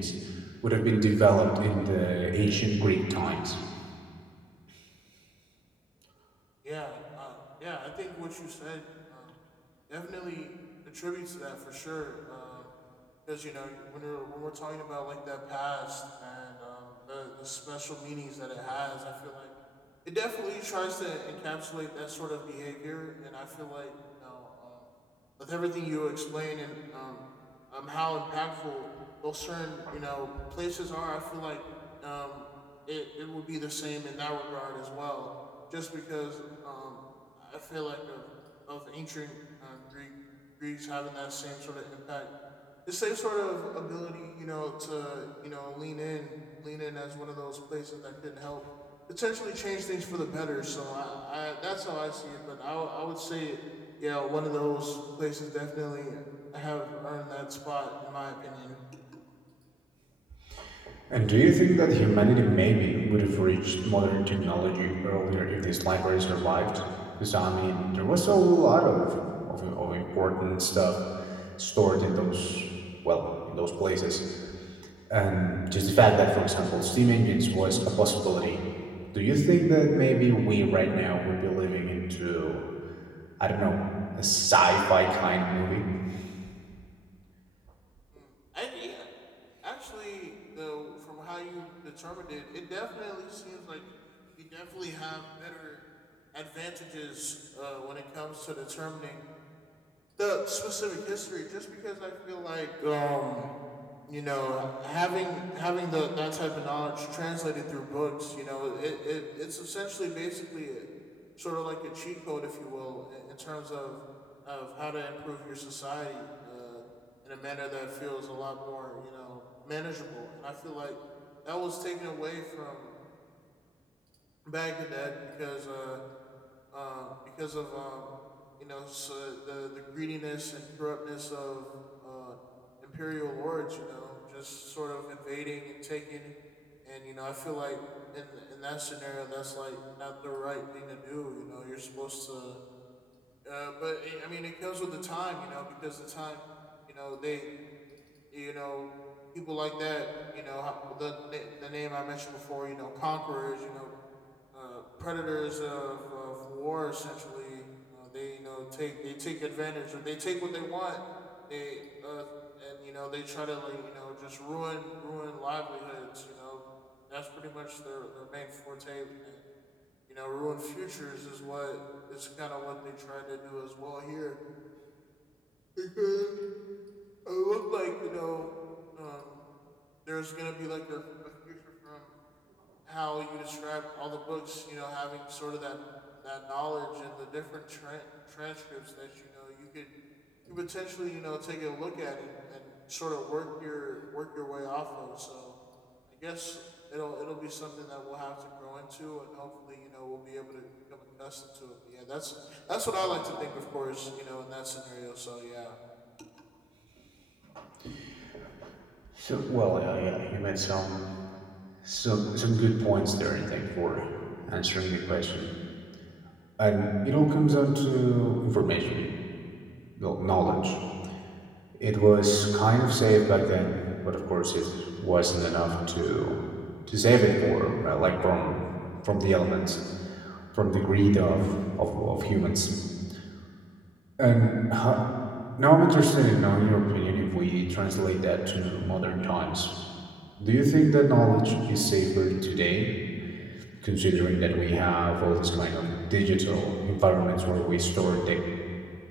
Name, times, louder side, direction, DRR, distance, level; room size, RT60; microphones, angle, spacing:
voice 1, 0.0-3.6 60.5-66.8 67.2-72.7 73.0-74.5 75.1-78.6 79.1-82.9 83.4-83.8 84.1-85.8 86.2-86.3 190.5-190.6 207.5-208.7 209.2-211.0 211.8-214.1 214.5-215.5 216.6-219.1 220.0-221.2 221.8-223.8 224.0-226.4 226.9-228.6 229.0-232.7 233.1-233.2 234.2-235.0 235.6-239.7 240.4-242.9 243.2-248.3, right 3 dB, 60° right, 0 dB, 3.1 m, -25 dB
voice 2, 6.6-8.8 9.1-9.3 9.9-10.5 10.9-12.7 13.3-19.5 20.1-23.9 24.2-24.8 25.4-27.2 27.7-28.8 29.2-31.6 32.0-32.4 32.9-35.3 35.7-37.0 37.4-38.2 38.7-40.1 40.6-42.3 42.9-46.3 46.6-48.6 49.2-53.6 54.0-56.2 56.5-58.8 59.1-59.2 88.1-89.1 89.6-93.8 94.4-95.8 96.3-99.2 100.2-103.5 104.1-110.9 111.4-114.0 114.4-116.8 117.2-120.9 121.4-122.9 124.4-125.1 125.4-126.0 126.7-127.1 127.4-128.1 128.6-131.7 132.0-132.4 132.8-136.3 136.8-137.8 138.1-142.6 143.4-146.5 146.9-147.5 148.3-148.9 149.3-150.1 150.3-153.9 154.5-157.7 157.9-161.0 161.5-162.2 162.6-166.6 167.1-169.4 170.1-171.8 172.1-174.3 175.8-176.4 177.2-178.5 179.0-179.4 180.1-181.0 181.5-181.6 181.8-182.1 182.9-185.8 186.2-188.1 188.4-189.9 190.5-195.5 196.2-196.6 196.9-205.8 206.2-206.3, right 1 dB, ahead, -3 dB, 3.0 m, -38 dB
28.5 x 26.5 x 4.7 m, 2.3 s
wide cardioid pair, 140°, 10 cm